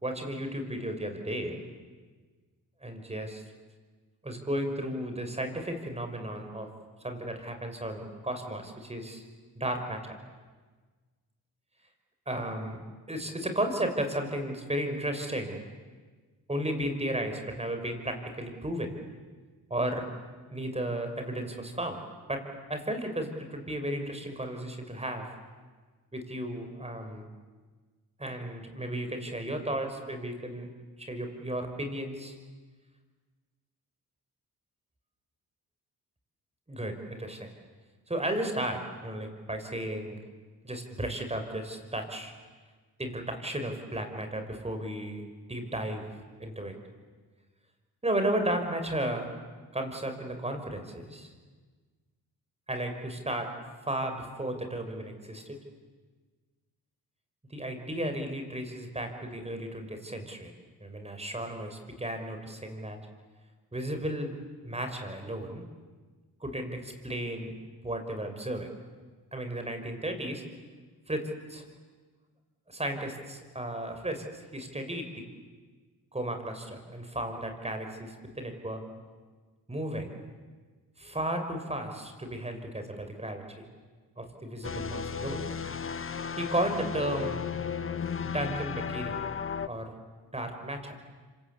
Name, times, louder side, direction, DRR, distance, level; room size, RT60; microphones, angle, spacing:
voice 1, 0.0-1.6 2.8-3.4 4.2-6.7 7.0-9.2 9.6-10.2 12.3-12.8 13.1-15.6 16.5-19.0 19.7-20.1 20.5-22.0 22.3-22.4 22.7-25.3 26.1-27.3 28.2-29.9 30.2-30.7 31.0-32.4 36.7-37.5 38.1-40.2 40.6-42.3 43.0-46.0 46.4-46.7 48.0-49.3 49.7-51.3 52.7-53.5 53.9-55.6 57.5-60.5 60.8-63.0 63.7-64.3 64.6-65.6 66.4-67.6 67.8-68.7 69.3-70.4 71.1-71.6 72.7-75.2 76.1-78.8 79.7-80.1 81.0-83.7 84.2-85.5 86.4-87.4 88.2-89.2 89.7-89.9 90.3-91.0, right 1 dB, 15° right, 6 dB, 5.6 m, -34 dB
sound 1, 84.6-89.7, left 7 dB, 35° left, 1.2 m, -34 dB
27.0 x 26.0 x 8.4 m, 1.4 s
cardioid pair, 75°, 38 cm